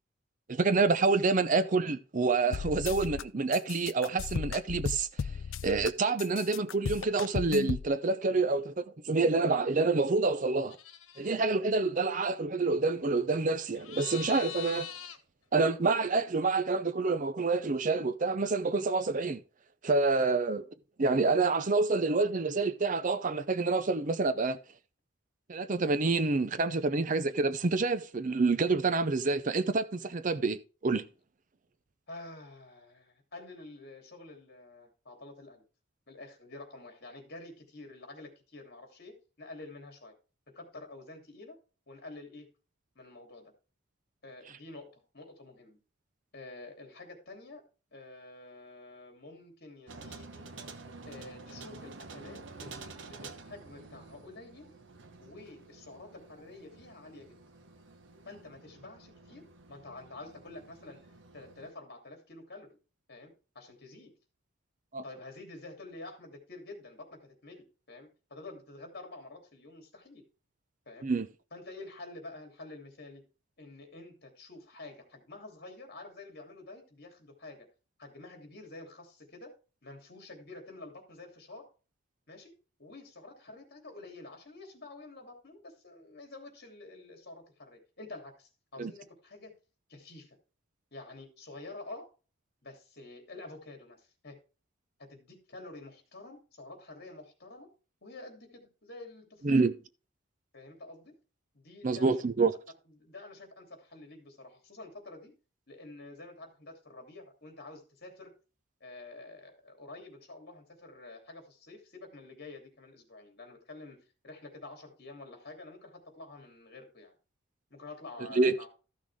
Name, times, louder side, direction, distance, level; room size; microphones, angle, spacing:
voice 1, 0.5-5.1 5.6-10.8 11.2-14.9 15.5-19.4 19.8-20.6 21.0-24.6 25.5-30.6 30.8-31.1 64.9-65.0 71.0-71.3 88.8-88.9 99.4-99.7 101.8-102.5 118.3-118.5, right 3 dB, 40° right, 0.6 m, -27 dB
sound 1, 2.5-3.2 3.5-5.9 6.2-7.9, left 5 dB, 70° left, 0.4 m, -35 dB
sound 2, 10.6-11.5 13.7-15.2, left 10 dB, 85° left, 1.4 m, -43 dB
voice 2, 32.1-35.6 36.1-40.1 40.5-41.6 41.9-42.5 42.9-43.5 44.2-45.8 46.3-47.6 47.9-50.5 51.0-54.7 55.2-57.4 58.2-61.0 61.3-62.8 63.1-64.1 65.0-70.2 70.9-71.1 71.5-73.2 73.6-77.7 78.0-79.5 79.8-81.7 82.3-82.5 82.8-89.5 89.9-90.4 90.9-92.1 92.6-94.4 95.0-97.7 98.0-99.6 100.5-101.2 101.5-102.2 102.9-105.3 105.7-108.3 108.8-114.0 114.2-117.1 117.7-118.7, left 2 dB, 50° left, 3.0 m, -48 dB
sound 3, 49.9-61.7, right 3 dB, 60° right, 1.1 m, -50 dB
13.5 x 6.3 x 3.6 m
head